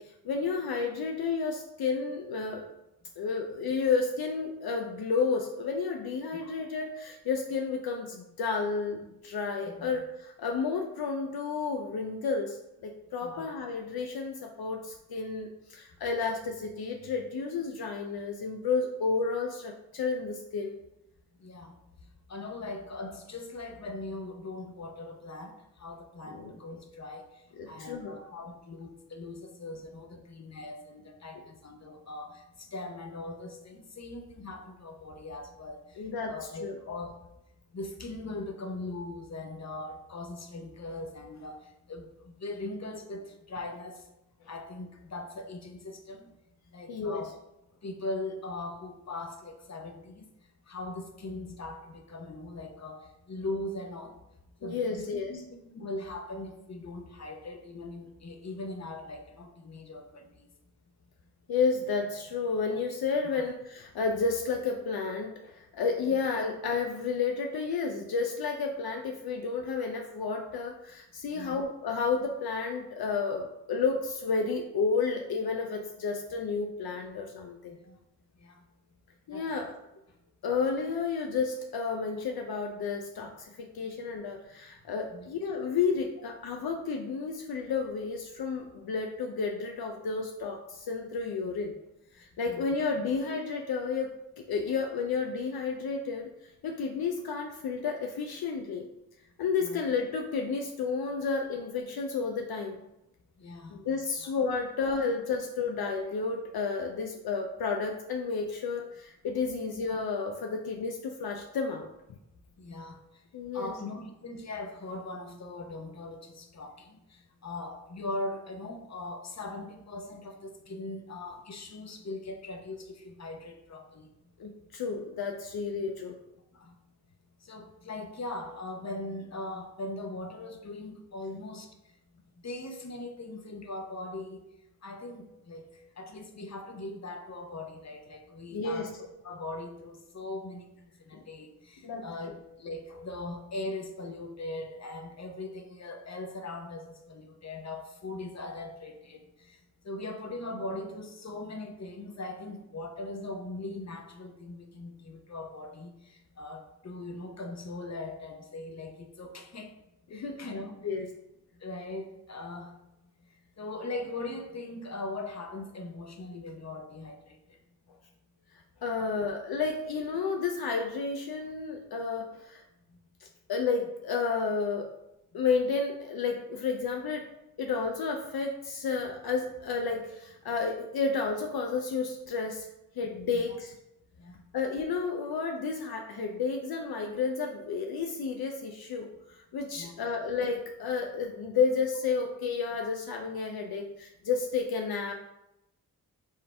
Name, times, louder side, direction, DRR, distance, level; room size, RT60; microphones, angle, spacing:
voice 1, 0.0-2.6 3.2-20.8 26.3-26.5 27.6-28.2 36.0-36.3 36.6-36.7 46.9-47.2 54.6-55.4 61.5-77.8 79.3-79.8 80.4-91.7 92.1-96.3 96.6-98.9 99.4-102.8 103.7-111.9 113.3-113.7 124.4-126.2 138.5-138.9 141.1-141.2 141.8-142.1 160.1-160.4 160.8-161.1 168.8-172.6 173.2-174.9 175.3-177.2 177.6-182.7 183.0-183.7 184.5-189.1 189.4-195.1, left 5 dB, 75° left, 3 dB, 0.5 m, -31 dB
voice 2, 9.6-10.0 13.2-13.5 21.4-21.8 22.3-27.3 27.7-37.2 37.7-44.1 44.5-46.3 46.7-47.3 47.8-50.2 50.7-54.2 54.6-60.3 63.3-63.4 71.3-71.6 77.7-78.0 78.4-78.7 79.3-79.5 85.1-85.3 92.5-92.7 99.6-99.8 103.4-103.8 104.2-104.3 112.6-113.0 113.5-124.1 126.5-126.7 127.4-131.7 132.4-134.4 134.8-149.6 149.8-159.7 160.1-160.9 161.6-162.8 163.6-167.6 175.3-175.4 183.3-183.4 184.2-184.3 189.7-189.9, left 2 dB, 45° left, 4 dB, 0.8 m, -40 dB
4.5 x 3.5 x 3.3 m, 0.89 s
cardioid pair, 55°, 37 cm